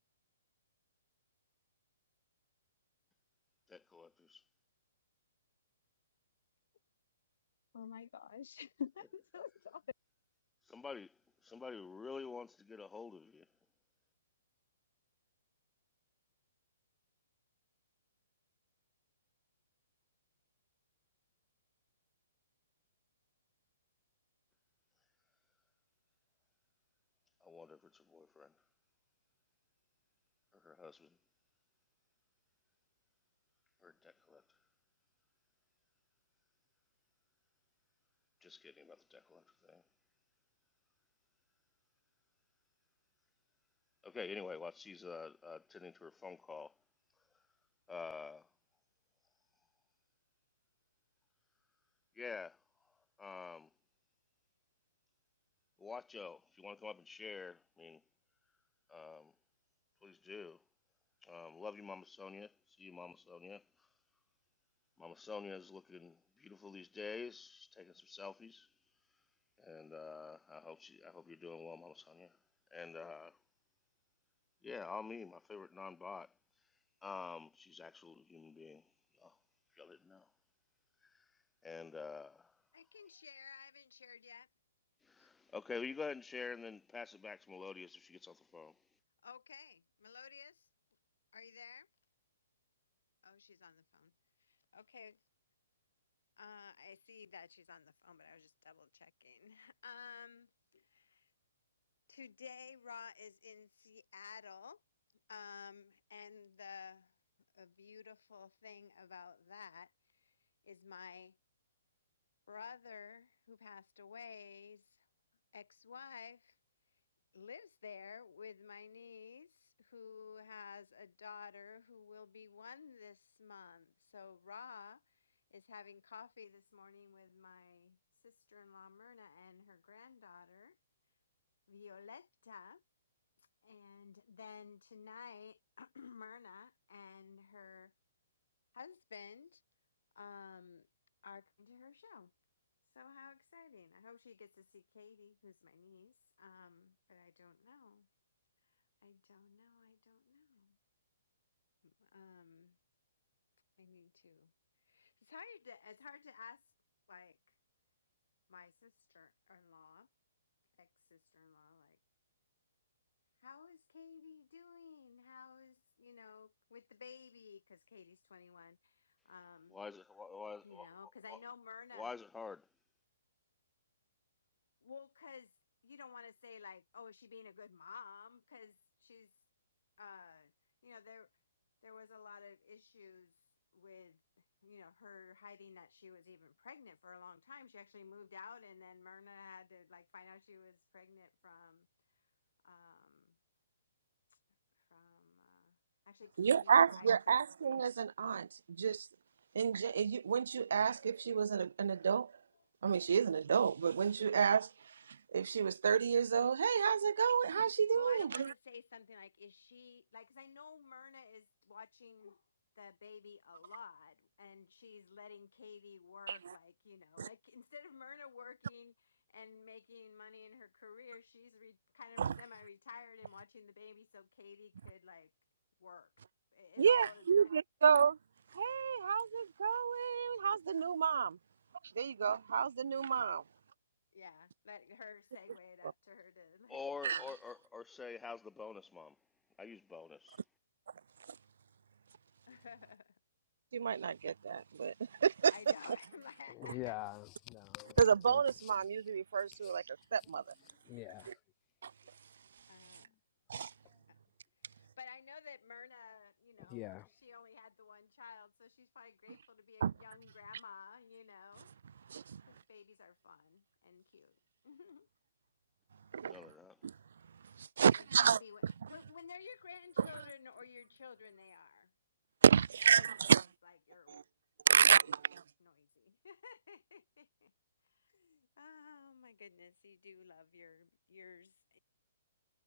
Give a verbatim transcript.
Debt collectors. Oh my gosh. I'm so sorry. Somebody, somebody really wants to get a hold of you. I wonder if it's her boyfriend or her husband or a debt collector. Just kidding about the debt collector thing. Okay, anyway, while she's uh, uh, attending to her phone call, uh, yeah, um, Watcho, if you want to come up and share, I mean, um, please do. Um, love you, Mama Sonia. See you, Mama Sonia. Mama Sonia is looking beautiful these days. She's taking some selfies, and uh, I hope she, I hope you're doing well, Mama Sonia. And uh, yeah, all me, my favorite non-bot. Um, she's an actual human being. Oh, if y'all didn't know. And uh, I can share. I haven't shared yet. Okay, well, you go ahead and share, and then pass it back to Melodious if she gets off the phone. Okay, Melodious, are you there? Oh, she's on the phone. Okay. Uh, I see that she's on the phone, but I was just double checking. Um, today, Ra is in Seattle, um, and the a beautiful thing about that is my brother who passed away's ex-wife lives there with my niece, who has a daughter who will be one this month. So Ra is having coffee this morning with my sister-in-law Myrna and her granddaughter Violetta, and then tonight Myrna and her husband um, are coming to her show. So how exciting. I hope she gets to see Katie, who's my niece, um, but I don't know. I don't know, I don't know. Um, I need to. It's hard to, it's hard to ask, like, my sister-in-law, ex-sister-in-law, like, how is Katie doing? How is, you know, with the baby? Because Katie's twenty-one. Um, why is it, why, why, you know, because I know Myrna. Why is it hard? Well, because you don't want to say, like, oh, is she being a good mom? Because she's, uh, you know, there there was a lot of issues with, you know, her hiding that she was even pregnant for a long time. She actually moved out, and then Myrna had to, like, find out she was pregnant from, um, from, uh, actually, You're Katie ask, lied you're to her. asking as an aunt. Just in, ge- you, wouldn't you ask if she was an, an adult? I mean, she is an adult, but wouldn't you ask if she was thirty years old? Hey, how's it going? How's she Well, I don't want doing? to say something like, is she, like, because I know Myrna is watching the baby a lot, and she's letting Katie work, like, you know, like, instead of Myrna working and making money in her career, she's re- kind of semi-retired and watching the baby so Katie could, like, work. It, it Yeah, all is you just go, hey, how's it going? How's the new mom? There you go. How's the new mom? yeah, let her segue it up to her to, like, Or, you know. or, or, or say, how's the bonus, Mom? I use bonus. You might not get that, but I know. Yeah, no, because a bonus it's mom usually refers to like a stepmother. yeah. uh, But I know that Myrna, you know, Yeah, she only had the one child, so she's probably grateful to be a young grandma, you know, because babies are fun and cute. No, they're not. Makes you happy when, when when they're your grandchildren or your children. They are. Everybody else is like you're noisy. Oh my goodness, you do love your yours.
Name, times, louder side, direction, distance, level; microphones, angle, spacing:
voice 1, 3.7-4.4 10.7-11.2 11.4-13.5 27.4-28.5 30.5-31.1 33.8-34.4 38.4-39.8 44.0-46.7 47.9-48.5 52.1-52.6 53.2-53.7 55.8-58.0 58.9-59.3 60.0-60.6 61.2-63.6 65.0-68.7 69.6-72.4 72.7-73.4 74.6-76.3 77.0-78.8 79.2-79.4 79.7-80.3 81.1-81.2 81.6-82.5 85.0-88.7 169.7-170.9 171.3-171.4 171.9-172.7 236.7-239.2 239.6-240.4 266.3-266.8, left 5 dB, 5° left, 6.3 m, -48 dB
voice 2, 7.7-9.8, left 8 dB, 60° left, 1.6 m, -46 dB
voice 3, 82.7-84.5 85.2-85.3 89.2-90.7 91.3-91.9 93.2-94.1 94.5-95.2 96.4-101.3 102.1-104.8 105.3-107.1 107.5-110.3 110.6-111.4 112.5-115.1 115.5-116.5 117.3-125.2 125.5-128.0 128.2-130.8 131.7-132.8 133.6-137.9 138.7-139.6 140.1-140.9 141.2-142.3 142.9-148.1 149.0-150.8 151.8-152.8 153.8-154.5 154.9-156.6 157.1-157.4 158.5-160.1 160.8-162.0 163.4-169.8 170.6-172.1 174.8-175.5 175.8-179.3 180.0-180.5 180.8-181.3 181.8-183.3 183.7-184.2 184.6-191.9 192.6-193.4 194.9-195.8 196.1-197.1 201.6-201.7 207.9-212.4 212.8-225.3 225.8-226.1 226.5-227.2 234.1-236.8 242.4-243.2 245.5-247.0 251.2-251.3 252.7-253.1 254.1-254.2 254.6-256.9 257.2-261.7 262.5-264.4 264.6-265.1 267.9-268.6 268.9-271.9 272.8-274.2 274.7-275.0 275.6-277.5 277.9-281.8, left 6 dB, 75° left, 6.1 m, -54 dB
voice 4, 196.4-199.1 199.5-202.3 202.8-208.5 216.3-216.4 217.2-217.3 222.2-222.3 226.8-228.2 228.5-231.4 232.0-233.4 237.0-237.2 243.7-245.5 248.0-249.8 250.1-250.4 251.3-251.4 251.8-251.9 253.5-253.7 259.8-259.9 262.1-262.4 266.1-266.4 266.8-266.9 267.6-268.4 270.0-270.1 272.4-273.4 274.1-274.2 274.7-275.4, right 7 dB, 70° right, 0.6 m, -30 dB
voice 5, 246.5-249.0 249.5-249.8 250.2-250.3 250.6-251.4 253.8-254.0 256.6-257.2, left 27 dB, 25° left, 1.1 m, -45 dB
hypercardioid pair, 165°, 0 cm